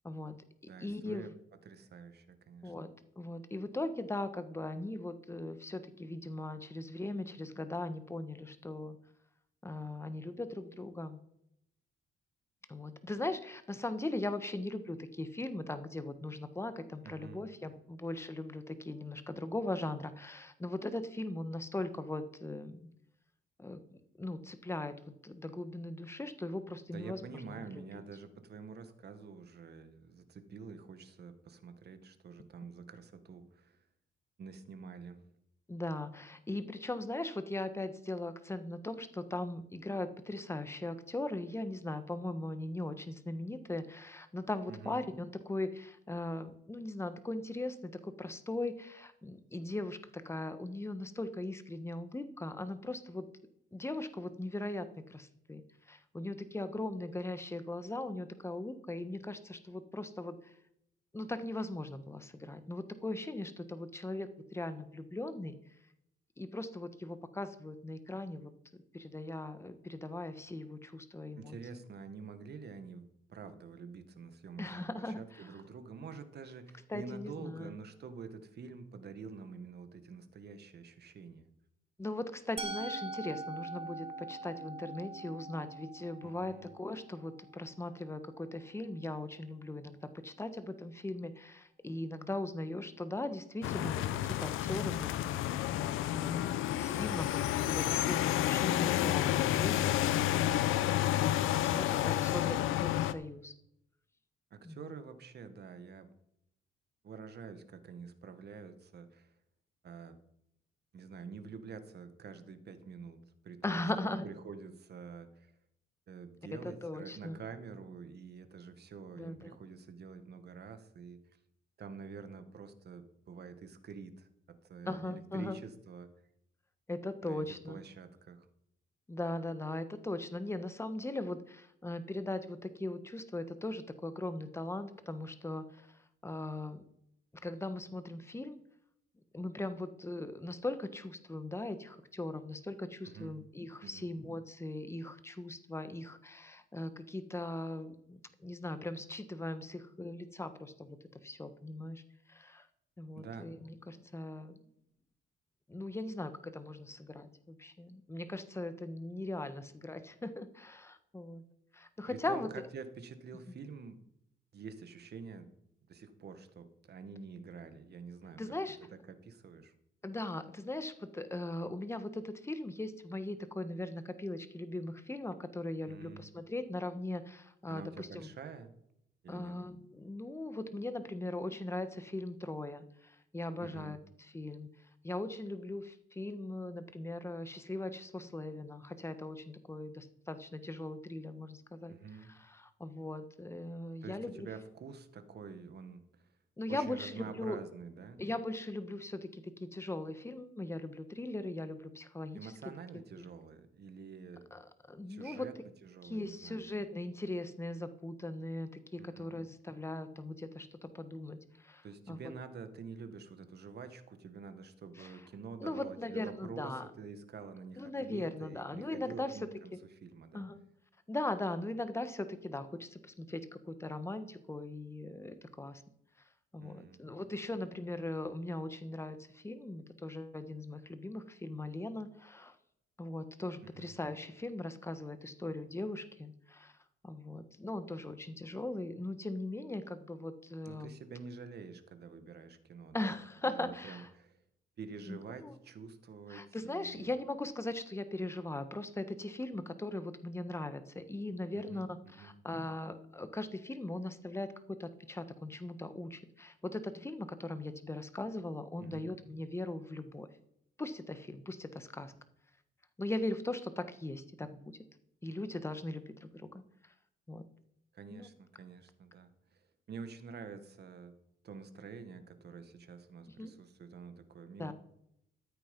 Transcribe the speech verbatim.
Вот. Да, И история потрясающая, конечно. Вот, вот. И в итоге, да, как бы они вот, э, всё-таки, видимо, через время, через года они поняли, что, а, они любят друг друга. Вот. Ты знаешь, на самом деле я вообще не люблю такие фильмы, там, где вот нужно плакать там про Мгм. любовь. Я б больше люблю такие немножко другого жанра. Но вот этот фильм, он настолько вот, э, э, ну, цепляет вот до глубины души, что его просто Да, я невозможно не понимаю, меня любить. даже по твоему рассказу уже зацепило, и хочется посмотреть, что же там за красоту наснимали. Да, и причем, знаешь, вот я опять сделала акцент на том, что там играют потрясающие актеры. Я не знаю, по-моему, они не очень знаменитые, но там вот Мгм. парень, он такой, э, ну, не знаю, он такой интересный, такой простой. М, и девушка такая, у нее настолько искренняя улыбка, она просто вот девушка вот невероятной красоты. У нее такие огромные горящие глаза, у нее такая улыбка, и мне кажется, что вот просто вот, ну, так невозможно было сыграть. Ну, вот такое ощущение, что это вот человек вот реально влюбленный, и просто вот его показывают на экране, вот передая э, передавая все его чувства и эмоции. Интересно, а не могли ли они правда влюбиться на съемочной площадке друг в друга? Может, даже Кстати, не ненадолго, знаю. но чтобы этот фильм подарил нам именно вот эти настоящие ощущения. Ну вот, кстати, знаешь, интересно, нужно будет почитать в интернете и узнать. Ведь, э, бывает Мгм. такое, что вот просматривая какой-то фильм, я очень люблю иногда почитать об этом фильме, и иногда узнаешь, что да, действительно, вот какие-то актеры вот, м, фильма вот в этот фильм вообще не играли ролей. Вот. Можно даже создали какой-то союз. Актеры Вот. вообще, да, я поражаюсь, как они справляются, а, не знаю, не влюбляться каждые пять минут, при том, что это приходится, э, Это делать ра на точно. камеру, и это же всё им Да-да. приходится делать много раз. И там, наверно, просто бывает искрит от, э, Ага, ага. электричества Это на этих точно. площадках. Да-да-да, это точно. Не, на самом деле вот, э, передать вот такие вот чувства- это тоже такой огромный талант, потому что, а, когда мы смотрим фильм, мы прям вот, э, настолько чувствуем, да, этих актеров, настолько Мгм. чувствуем их Мгм. все эмоции, их чувства, их, э, какие-то, не знаю, прям считываем с их лица просто вот это всё, понимаешь? Вот, Да. и мне кажется ну, я не знаю, как это можно сыграть вообще. Мне кажется, это нереально сыграть. Вот. Ну, При хотя том, вот, э как тебя впечатлил Мгм. фильм, есть ощущение до сих пор, что они не играли. Я не знаю, Ты как ты знаешь это так описываешь. Да, ты знаешь, вот, э, у меня вот этот фильм есть в моей такой, наверно, копилочке любимых фильмов, которые я люблю М. посмотреть наравне, а, Она у тя допустим большая или нет? А, ну, вот мне, например, очень нравится фильм "Троя". Я обожаю Мгм. этот фильм. Я очень люблю фильм, например, э, "Счастливое число Слевина", хотя это очень такой достаточно тяжелый триллер, можно сказать. Мгм. Вот. Э, То я есть у люблю тебя ф вкус такой, он Но я очень больше люблю разнообразный, да? я больше люблю всё-таки такие тяжелые фильмы. Я люблю триллеры, я люблю психологические Эмоционально такие фильмы. тяжелые или А, ну, вот сюжетно тяжелые, такие не знаю. сюжетные, интересные, запутанные, такие, Мгм. которые заставляют там где-то что-то подумать. То есть тебе Вот. надо ты не любишь вот эту жвачку, тебе надо, чтобы кино Ну вот, давало тебе наверно, вопросы, да. ты искала на них Ну, наверно, ответы и да. Ну, приходила иногда к ним к всё-таки концу фильма, да? Ага. Да-да, но иногда всё-таки, да, хочется посмотреть какую-то романтику, и это классно. Вот. М. Вот еще, например, э, у меня очень нравится фильм, это тоже один из моих любимых, фильм "Малена". Вот. Тоже Мгм. потрясающий фильм, рассказывает историю девушки. Вот. Но он тоже очень тяжелый, но тем не менее, как бы вот, Ну, ты э себя не жалеешь, когда выбираешь кино, да? Надо прям переживать, Ну, чувствовать ты знаешь, я не и могу сказать, что я переживаю. Просто это те фильмы, которые вот мне нравятся. И, наверно, Мгм. Мгм. а, каждый фильм, он оставляет какой-то отпечаток, он чему-то учит. Вот этот фильм, о котором я тебе рассказывала, он Мгм. дает мне веру в любовь. Пусть это фильм, пусть это сказка, но я верю в то, что так есть и так будет. И люди должны любить друг друга. Вот. Ну, Конечно, конечно, как-то так. да. Мне очень нравится то настроение, которое сейчас у нас Мгм. присутствует. Оно такое Да. милое.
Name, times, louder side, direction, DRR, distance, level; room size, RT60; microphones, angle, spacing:
voice 1, 0.0-0.4 0.8-1.3 2.6-2.9 3.2-9.0 9.6-11.2 12.7-22.8 23.6-23.8 24.2-24.9 25.2-27.7 35.7-53.2 53.7-55.6 55.9-60.5 61.1-65.6 66.4-68.5 68.9-71.5 74.6-75.5 76.9-77.7 82.0-100.9 101.4-103.5 104.6-104.9 113.6-114.2 116.6-117.4 119.2-119.6 124.9-125.6 126.9-127.8 129.1-136.8 137.4-138.6 139.3-152.0 152.3-152.6 153.0-154.6 155.7-161.4 161.7-162.5 168.4-168.8 170.0-178.3 179.3-184.0 184.3-184.7 185.0-191.9 192.3-194.5 196.6-197.6 198.2-202.5 203.2-203.3 204.5-204.6 204.9-205.5 206.0-212.2 215.0-215.1 215.6-216.9 217.8-219.8 220.3-220.6 221.1-225.8 226.5-232.5 233.0-236.8 237.0-241.0 242.9-244.1 245.1-245.6 246.3-254.5 254.8-260.3 260.8-262.1 263.0-264.5 265.2-266.9 267.3-267.4 268.1-268.3 273.4-273.5 274.6-274.7, left 2 dB, 15° left, 11 dB, 1.3 m, -39 dB
voice 2, 0.7-1.3 1.7-2.7 17.0-17.4 26.9-33.8 34.4-35.3 44.7-45.0 71.4-81.5 86.2-86.7 104.5-106.1 107.0-109.3 109.8-110.2 110.9-115.5 116.1-121.2 121.8-126.1 127.2-128.5 143.0-143.4 143.8-144.1 153.2-153.5 162.1-164.0 164.5-165.5 165.9-169.7 175.9-176.3 177.7-178.7 179.2-179.6 183.6-184.0 191.9-192.3 194.0-196.3 196.7-198.2 202.4-204.5 205.1-205.5 205.8-206.7 209.0-209.4 211.8-219.7 220.0-220.5 226.6-227.1 233.6-233.9 240.7-243.1 243.4-244.4 244.8-247.1 251.5-252.4 258.8-259.1 267.9-274.7, right 5 dB, 55° right, 10 dB, 1.6 m, -48 dB
Musical instrument, 82.6-88.5, right 3 dB, 30° right, 1.2 m, -44 dB
sound 1, 93.6-103.1, left 13 dB, 90° left, 0.7 m, -30 dB
13.5 x 8.9 x 5.3 m, 0.76 s
cardioid pair, 90°, 20 cm